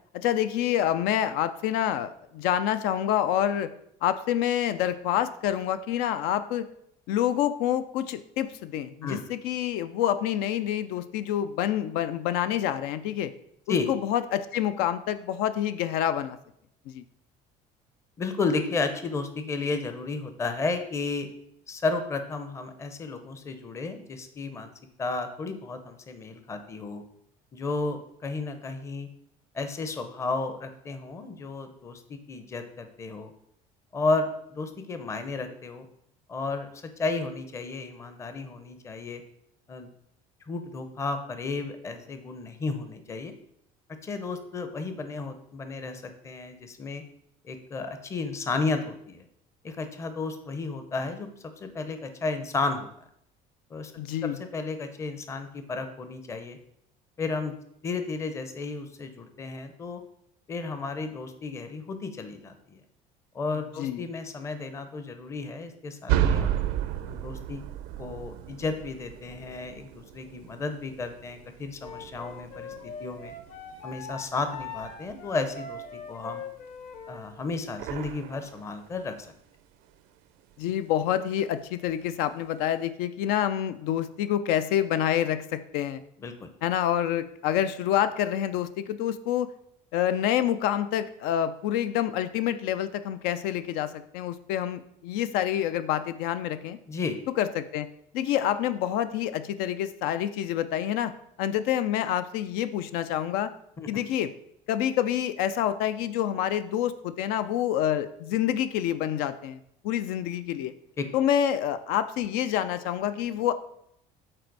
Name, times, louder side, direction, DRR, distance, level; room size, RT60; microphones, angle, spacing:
voice 1, 0.1-3.7 4.0-6.7 7.1-13.3 13.7-16.4 16.9-17.0 54.0-54.4 63.8-64.1 80.6-86.0 86.6-89.5 89.9-96.8 97.4-97.9 98.1-101.1 101.4-103.5 103.9-104.3 104.7-110.7 111.1-113.5, left 11 dB, 80° left, 12 dB, 0.5 m, -27 dB
voice 2, 18.2-21.3 21.7-24.7 25.0-27.0 27.5-29.1 29.5-33.3 33.9-35.9 36.3-36.7 37.0-39.2 39.7-39.9 40.5-43.3 44.0-47.0 47.4-49.2 49.6-51.3 51.6-52.9 53.7-53.9 54.2-56.6 57.2-57.5 57.8-60.0 60.5-62.8 63.3-66.6 67.1-67.6 68.0-73.3 73.8-76.4 77.1-79.1 86.2-86.5 96.9-97.2 103.8-104.1 111.0-111.1, left 3 dB, 20° left, 8 dB, 0.6 m, -33 dB
sound 1, 66.1-76.4 76.7-79.3 79.6-79.7 80.4-80.8 81.1-81.2 81.9-82.0, right 10 dB, 80° right, 0.6 m, -34 dB
Wind instrument woodwind instrument, 71.8-77.2, left 5 dB, 45° left, 0.9 m, -41 dB
7.6 x 4.3 x 4.6 m, 0.74 s
cardioid pair, 175°, 15 cm